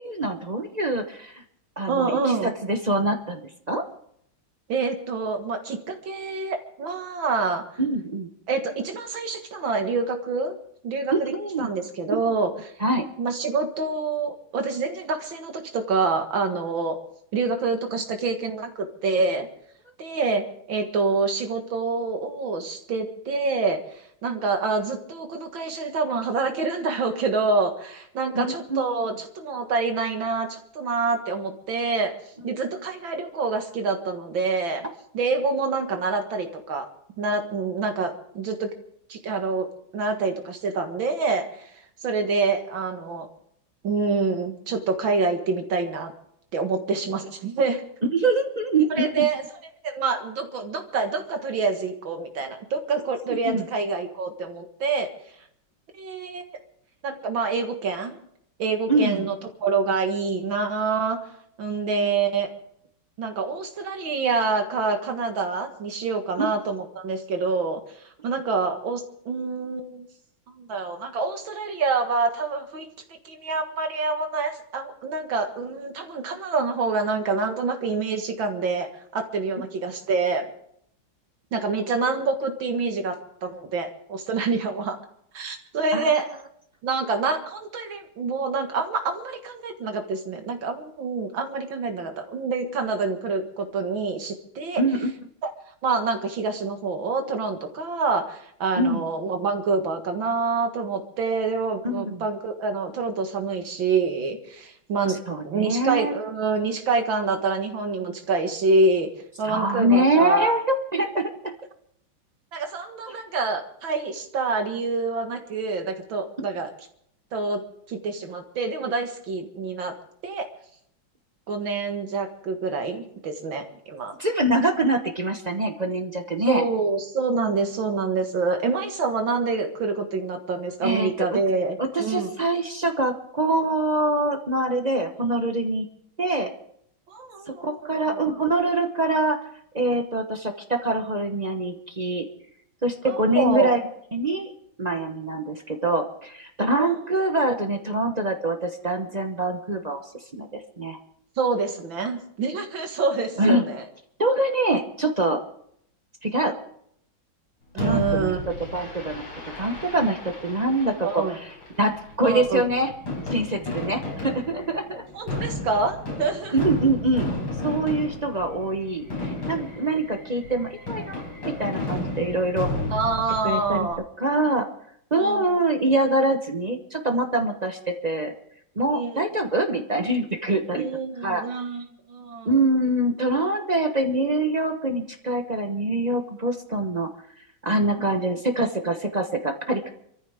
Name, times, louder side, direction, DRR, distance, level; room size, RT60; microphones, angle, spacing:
voice 1, 0.0-1.4 1.8-3.4 3.7-3.9 7.8-8.3 11.1-11.7 12.8-13.0 28.3-28.8 48.1-49.3 53.4-53.6 58.9-59.3 66.4-66.5 85.9-86.0 94.8-95.1 98.8-99.0 101.8-102.2 105.3-106.1 109.4-111.3 124.2-126.6 130.8-131.4 131.8-135.9 136.2-136.5 137.5-139.4 139.7-142.2 142.8-143.8 144.1-144.5 144.8-150.0 150.3-151.0 153.4-153.6 154.2-155.4 156.2-156.6 157.7-162.9 163.3-165.0 166.5-167.3 167.6-172.7 173.4-173.9 174.2-174.7 175.1-178.3 178.8-180.8 181.2-181.4 182.5-187.1 187.6-189.9, right 2 dB, 35° right, 5 dB, 0.7 m, -24 dB
voice 2, 1.9-2.5 4.7-7.6 8.5-10.5 10.8-12.5 13.2-17.0 17.3-19.5 20.0-20.4 20.7-23.8 24.2-32.1 32.4-34.9 35.1-36.9 37.2-38.7 39.1-39.7 39.9-41.7 42.0-43.3 43.8-46.1 46.5-47.8 49.0-49.4 49.8-55.1 56.0-56.4 57.0-58.2 58.6-59.3 59.6-61.2 61.6-62.5 63.2-67.8 68.2-70.1 70.5-72.9 73.2-78.9 79.1-80.5 81.5-83.1 83.4-85.0 85.3-86.4 86.8-94.8 95.8-105.2 105.4-109.1 109.4-110.6 112.5-116.7 117.3-117.6 117.9-119.9 120.2-120.5 121.5-124.1 126.5-132.3 137.1-138.4 143.0-143.8 146.8-147.0 151.4-153.8 157.7-158.4 161.0-161.4 162.2-162.6 165.1-166.6 172.9-174.0 175.1-175.5 178.9-179.3 180.7-182.5 188.0-188.1, right 4 dB, 70° right, 5 dB, 2.5 m, -26 dB
Fireworks, 157.8-173.9, left 2 dB, 75° left, 5.5 m, -33 dB
26.5 x 14.0 x 3.5 m, 0.69 s
omnidirectional pair, 2.2 m